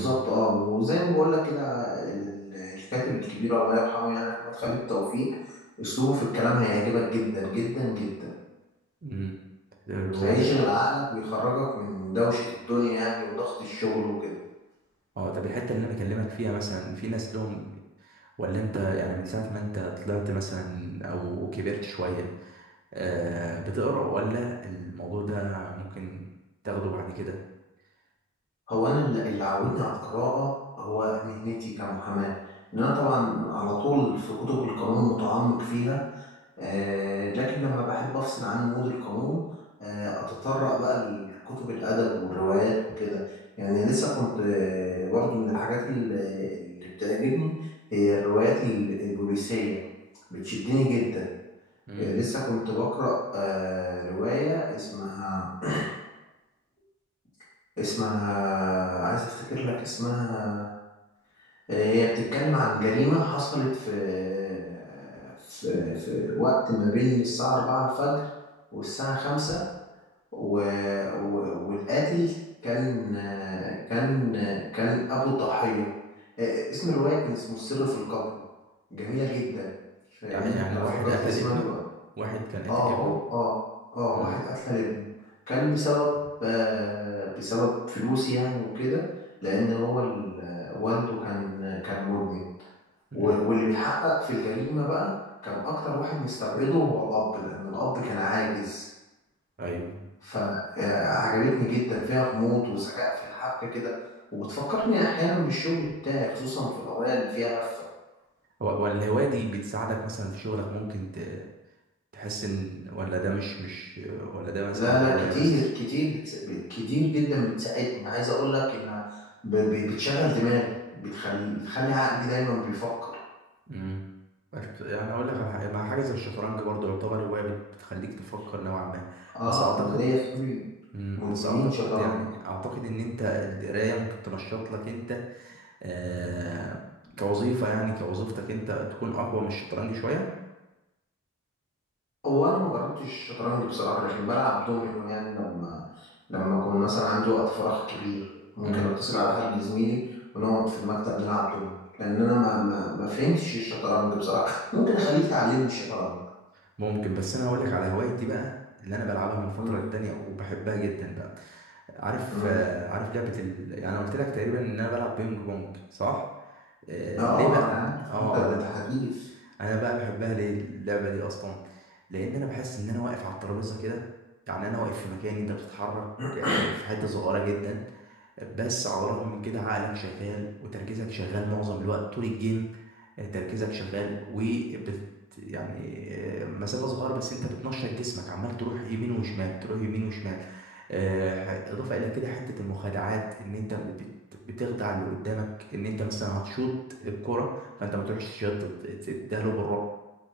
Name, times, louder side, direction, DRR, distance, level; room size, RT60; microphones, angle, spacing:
voice 1, 0.0-8.3 10.2-14.3 28.7-30.5 30.8-32.3 32.7-36.3 36.6-39.4 39.8-42.7 43.0-43.2 43.6-49.8 50.3-51.2 52.0-55.9 57.8-60.7 61.7-68.2 68.7-69.6 70.3-72.3 72.6-75.9 76.4-78.4 78.9-79.7 80.2-81.7 82.7-83.5 83.9-85.0 85.5-86.1 86.4-89.0 89.4-92.4 93.1-95.1 95.4-98.9 100.2-103.9 104.3-107.7 114.7-115.6 115.9-120.7 121.0-122.9 129.4-130.6 131.2-132.3 142.2-148.2 148.5-150.0 150.3-151.7 152.0-156.1 159.6-159.8 162.3-162.5 167.2-169.3 176.2-176.6, left 1 dB, 35° left, -16 dB, 1.4 m, -27 dB
voice 2, 9.0-9.4 9.9-10.5 15.2-17.8 18.1-26.3 26.6-27.4 51.9-52.2 80.3-81.7 82.2-83.2 84.1-84.4 93.1-93.4 99.6-100.1 108.6-111.5 112.1-115.6 123.7-124.0 124.5-127.5 127.8-130.0 130.9-136.8 137.2-140.3 148.6-148.9 156.8-158.5 158.8-166.3 166.6-168.7 169.6-171.8 172.1-174.0 174.5-176.1 176.4-182.7 182.9-185.0 185.4-193.9 194.5-199.8, right 2 dB, 40° right, 1 dB, 0.4 m, -31 dB
3.4 x 2.8 x 3.1 m, 1.0 s
head